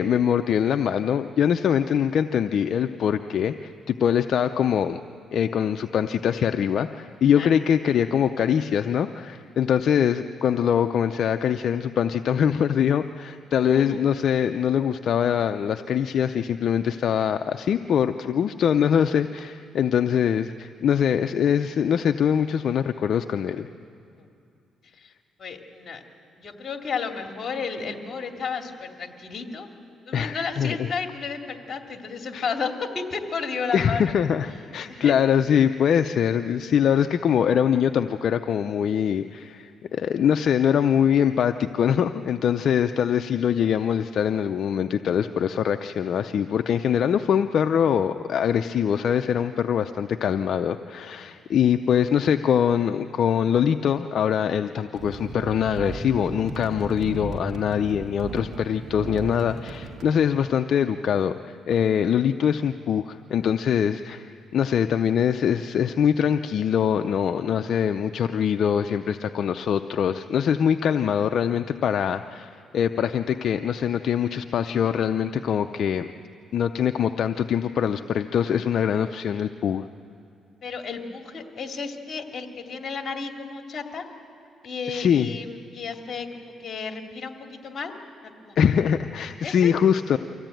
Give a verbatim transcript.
me mordió en la mano. Yo honestamente nunca entendí el por qué. Tipo, él estaba como eh, con su pancita hacia arriba y yo creí que quería como caricias, ¿no? Entonces, cuando lo comencé a acariciar en su pancita me mordió. Tal vez, no sé, no le gustaban las caricias y simplemente estaba así por, por gusto, no lo sé. Entonces, no sé, es, es- no sé, tuve muchos buenos recuerdos con él. Pues na- yo creo que a lo mejor el, el pobre estaba súper tranquilito, durmiendo la siesta y tú le despertaste, entonces se enfadó y te mordió la mano. Claro, sí, puede ser. Sí, la verdad es que como era un niño tampoco era como muy, eh, no sé, no era muy empático, ¿no? Entonces tal vez sí lo llegué a molestar en algún momento y tal vez por eso reaccionó así, porque en general no fue un perro agresivo, ¿sabes? Era un perro bastante calmado. Y pues no sé, con, con Lolito, ahora él tampoco es un perro nada agresivo, nunca ha mordido a nadie, ni a otros perritos, ni a nada. No sé, es bastante educado. Eh, Lolito es un pug, entonces, no sé, también es, es, es muy tranquilo, no, no hace mucho ruido, siempre está con nosotros. No sé, es muy calmado realmente para, eh, para gente que, no sé, no tiene mucho espacio, realmente como que no tiene como tanto tiempo para los perritos, es una gran opción el pug. Pero el pug es este, el que tiene la nariz como chata y, Sí, y, y hace como que respira un poquito mal, como, sí, ¿ese? justo.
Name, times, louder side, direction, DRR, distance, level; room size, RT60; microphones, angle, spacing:
voice 1, 0.0-5.0 5.3-23.7 30.1-30.9 32.3-32.5 33.7-76.1 76.5-79.8 84.9-85.3 88.6-90.2, left 8 dB, 65° left, 8 dB, 0.5 m, -23 dB
voice 2, 13.6-14.0 24.2-24.3 25.0-25.1 25.4-26.0 26.4-29.7 30.1-34.1 35.0-35.2 51.1-51.3 80.6-84.0 84.6-87.9 88.4-88.6 89.4-89.8, left 5 dB, 45° left, 3 dB, 2.4 m, -33 dB
sound 1, 54.9-60.0, right 3 dB, 55° right, 2.4 m, -36 dB
25.0 x 15.5 x 9.1 m, 2.6 s
cardioid pair, 90°, 0 cm